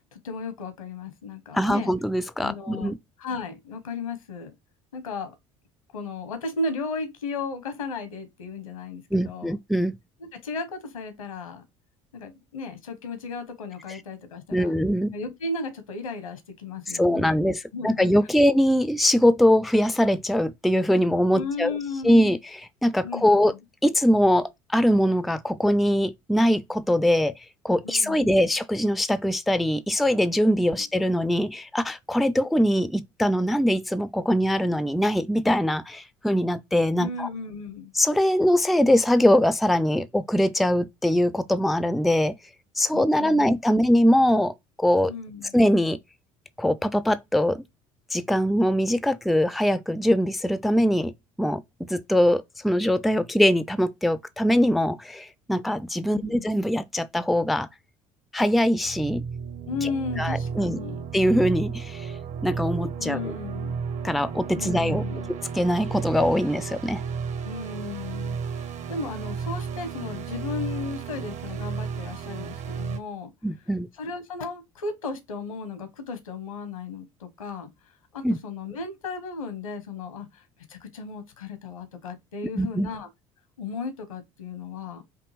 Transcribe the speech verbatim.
とてもよく分かります。なんかああ、ほね、んとですか。うんうあのん。はい、分かります。なんか、この私の領域を侵さないでっていうんじゃないんですうんうけど、んうん。なんか違うことされたら、なんかね、食器も違うとこに置かれたりとかしたら、うんうん。余計なんかちょっとイライラしてきますのそうなんで、です。もうなんか余計に仕事を増やされちゃうっていう風にも思うっちゃうーん。し、なんかうんこう、うん。いつもあるものがここにないことで、こううん。急いで食事の支度したり、急いで準備をしてるのに、「あ、これどこに行ったの？なんでいつもここにあるのにない」みたいな風になって、なんか、うんうんうん。それのせいで作業がさらに遅れちゃうっていうこともあるんで、そうならなうん。いためにも、こううん。常にこうパパパッと時間を短く早く準備するために、もうずっとその状態を綺麗に保っておくためにも、なんか自分で全部やっちゃった方が早いし、う結ーん、果確いいっかに。ていう風になんか思っちゃううん。から、お手伝いを受け付けないことが多いんですよね。でもあの、そうしてその自分一人でその頑張ってらっしゃるんですけども、うんうん。それをその苦として思うのか、苦として思わないのとか、あとうん。そのメンタル部分でその、あ、めちゃくちゃもう疲れたわとかっていう風な思いとかっていうのは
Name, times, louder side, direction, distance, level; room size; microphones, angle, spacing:
voice 1, 0.2-1.9 2.4-4.5 4.9-5.3 5.9-9.6 10.2-11.6 12.1-14.8 15.1-18.1 21.3-22.4 23.0-23.6 27.8-28.4 30.8-30.9 37.0-37.9 42.9-43.5 45.1-45.5 56.1-56.4 59.6-61.0 63.0-63.8 64.5-65.3 67.4-73.3 74.0-77.7 78.1-80.4 80.7-83.1 83.6-85.0, left 4 dB, 80° left, 1.0 m, -35 dB
voice 2, 1.5-3.0 9.1-9.9 14.5-15.1 16.9-21.8 22.0-23.5 23.8-27.3 27.6-37.3 37.9-42.3 42.8-44.5 44.8-45.1 45.5-46.0 46.6-47.6 48.1-51.1 51.4-57.7 58.3-59.2 59.8-59.9 60.2-60.8 61.1-62.1 62.4-63.3 64.0-65.0 65.3-67.0 73.4-73.9 78.2-78.4 82.6-82.9, equal, ahead, 0.3 m, -22 dB
sound 1, 58.8-73.0, right 6 dB, 45° right, 0.7 m, -33 dB
5.2 x 2.7 x 3.0 m
figure-of-eight pair, 60°, 17 cm